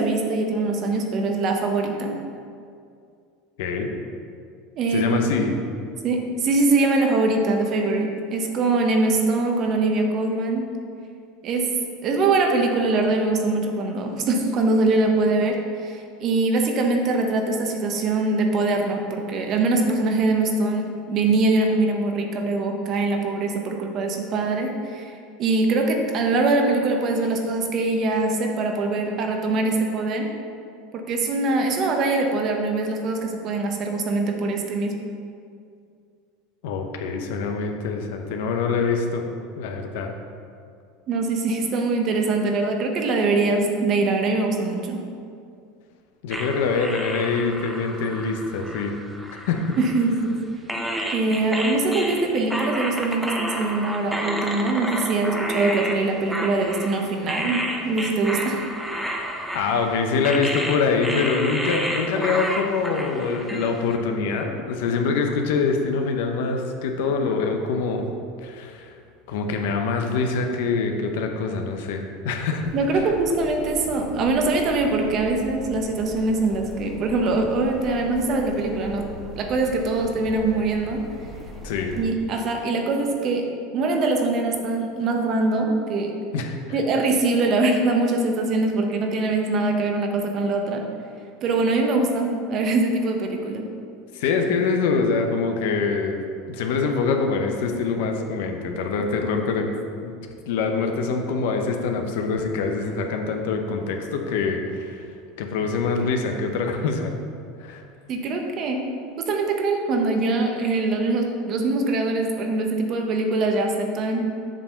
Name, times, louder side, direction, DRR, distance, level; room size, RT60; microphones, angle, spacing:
voice 1, 0.0-2.2 4.8-5.2 6.0-10.7 11.4-11.7 12.0-25.1 25.4-30.3 30.9-34.9 41.1-45.0 49.8-50.4 51.1-58.6 72.7-79.1 79.4-81.0 82.0-83.5 83.7-86.1 86.7-90.9 91.4-93.6 108.1-108.8 109.2-114.3, right 3 dB, 45° right, 3 dB, 1.0 m, -23 dB
voice 2, 3.6-3.9 4.9-5.5 36.6-39.2 39.6-40.1 46.2-48.9 49.5-49.8 59.5-68.1 68.4-68.9 69.3-72.7 81.6-82.0 86.3-86.5 94.1-99.7 100.0-100.2 100.5-105.1 105.4-107.1 107.6-107.8, left 4 dB, 75° left, 4 dB, 0.7 m, -24 dB
sound 1, 46.3-50.3 50.7-64.0, equal, 5° right, 0.7 m, -30 dB
sound 2, 72.6-82.2, equal, 15° left, 1.2 m, -40 dB
7.4 x 3.6 x 5.6 m, 2.4 s
supercardioid pair, 105°, 0 cm